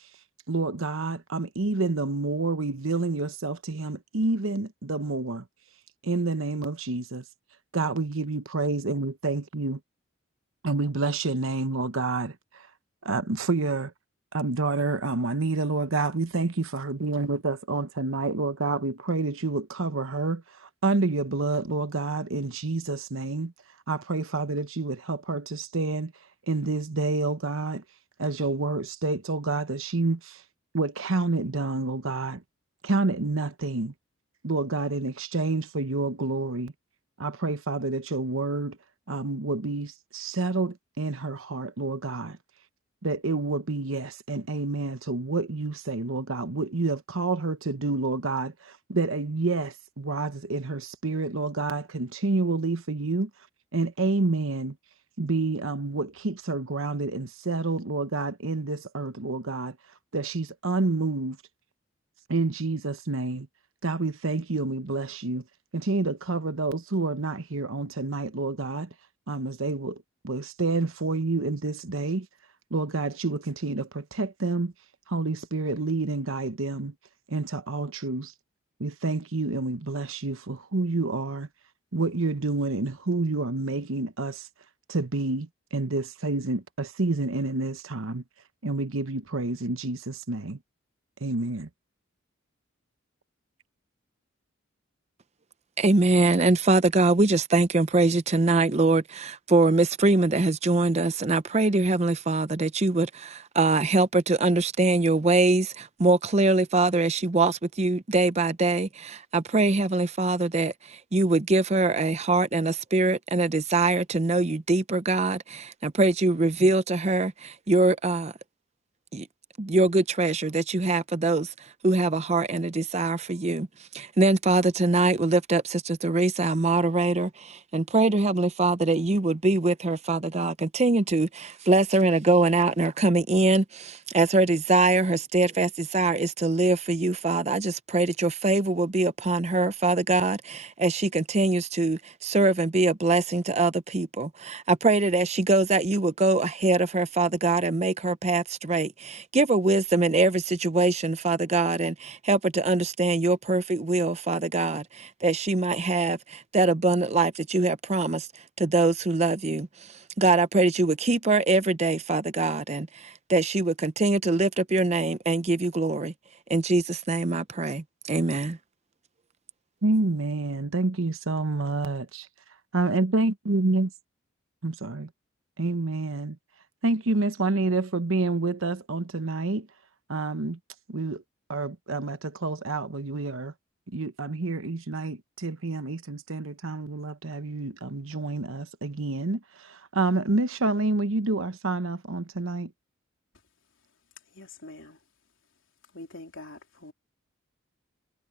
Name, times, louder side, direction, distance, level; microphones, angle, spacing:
voice 1, 0.5-5.4 6.0-7.2 7.7-9.8 10.6-12.7 13.0-13.9 14.3-23.5 23.9-26.1 26.5-27.8 28.2-30.4 30.7-32.4 32.8-33.9 34.4-36.7 37.2-38.8 39.1-42.4 43.0-53.3 53.7-54.8 55.2-59.8 60.1-61.4 62.3-63.5 63.8-65.4 65.7-68.9 69.3-72.3 72.7-74.7 75.1-76.9 77.3-78.3 78.8-81.5 81.9-84.5 84.9-88.2 88.6-90.6 91.2-91.7 169.8-172.3 172.7-173.9 174.6-175.1 175.6-176.4 176.8-179.7 180.1-180.6 180.9-181.2 181.5-183.5 183.9-192.7, right 3 dB, 75° right, 1.0 m, -28 dB
voice 2, 95.8-118.3 119.1-119.3 119.6-121.5 121.8-123.7 123.9-158.3 158.6-166.1 166.5-168.6, right 2 dB, 30° right, 0.6 m, -23 dB
voice 3, 194.3-195.0 195.9-196.9, left 2 dB, 70° left, 3.4 m, -44 dB
head